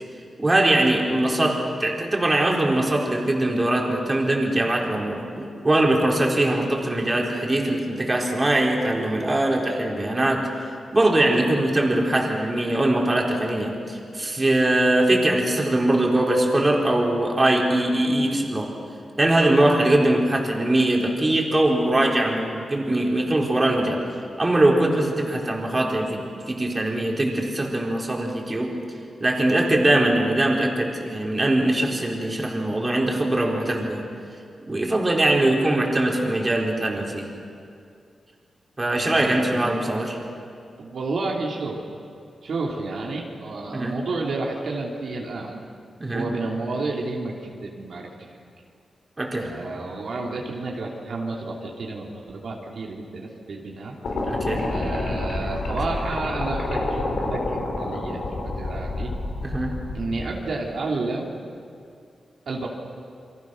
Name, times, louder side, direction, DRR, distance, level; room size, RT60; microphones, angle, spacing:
voice 1, 0.4-10.5 10.9-18.7 19.2-24.0 24.4-28.8 29.2-34.1 34.7-37.3 38.8-40.2 43.7-43.9 46.0-46.2 49.2-49.5 54.3-54.7 59.4-59.7, right 1 dB, 25° right, -1 dB, 4.2 m, -22 dB
voice 2, 38.9-39.7 40.8-41.8 42.4-45.6 46.1-48.1 49.4-53.9 54.6-59.1 59.9-61.3 62.5-62.7, right 3 dB, 70° right, -1 dB, 3.0 m, -31 dB
sound 1, 54.0-60.2, left 2 dB, 80° left, 5.6 m, -28 dB
28.5 x 23.5 x 6.4 m, 2.4 s
wide cardioid pair, 90°, 0 cm